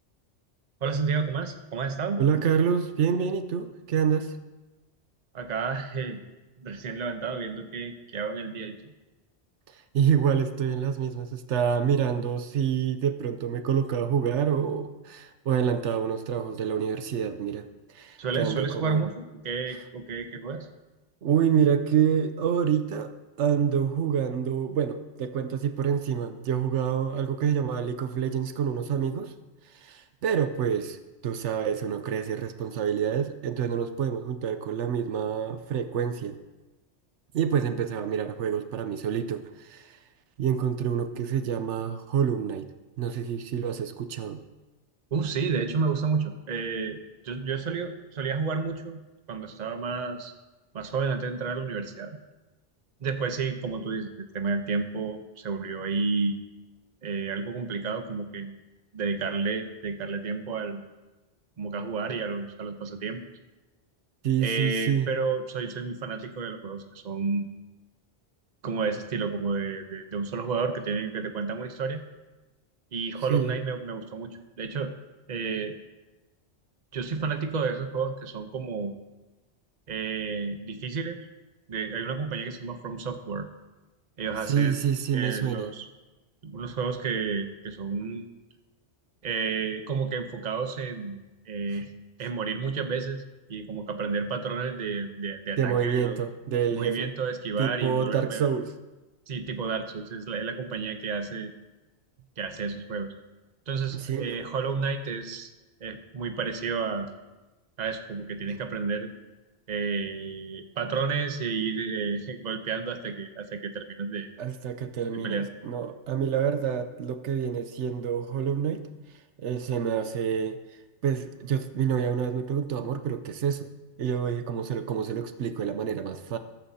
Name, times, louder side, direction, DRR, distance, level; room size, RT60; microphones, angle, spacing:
voice 1, 0.8-2.2 5.3-6.2 6.6-8.9 18.2-20.7 45.1-47.0 47.2-49.0 49.3-50.3 50.7-52.2 53.0-56.4 57.0-58.5 58.9-60.8 61.6-63.2 64.4-67.5 68.6-72.0 72.9-74.9 75.3-75.7 76.9-78.9 79.9-81.2 81.7-83.5 84.2-84.8 85.1-85.9 86.4-88.2 89.2-91.9 92.2-93.2 93.5-96.2 96.7-98.5 99.3-101.5 102.4-103.1 103.7-105.5 105.8-107.1 107.8-109.1 109.7-114.3 115.2-115.5, right 5 dB, 40° right, 7 dB, 0.9 m, -31 dB
voice 2, 2.2-4.4 9.7-19.0 21.2-23.1 23.4-29.3 29.7-36.4 37.3-40.0 40.4-42.7 43.0-44.4 64.2-65.1 73.3-73.6 84.5-85.7 95.6-97.1 97.6-98.7 103.9-104.5 114.4-118.8 119.4-120.6 121.0-123.7 124.0-126.4, right 8 dB, 85° right, 10 dB, 1.0 m, -27 dB
14.0 x 13.5 x 2.8 m, 1.1 s
omnidirectional pair, 1.2 m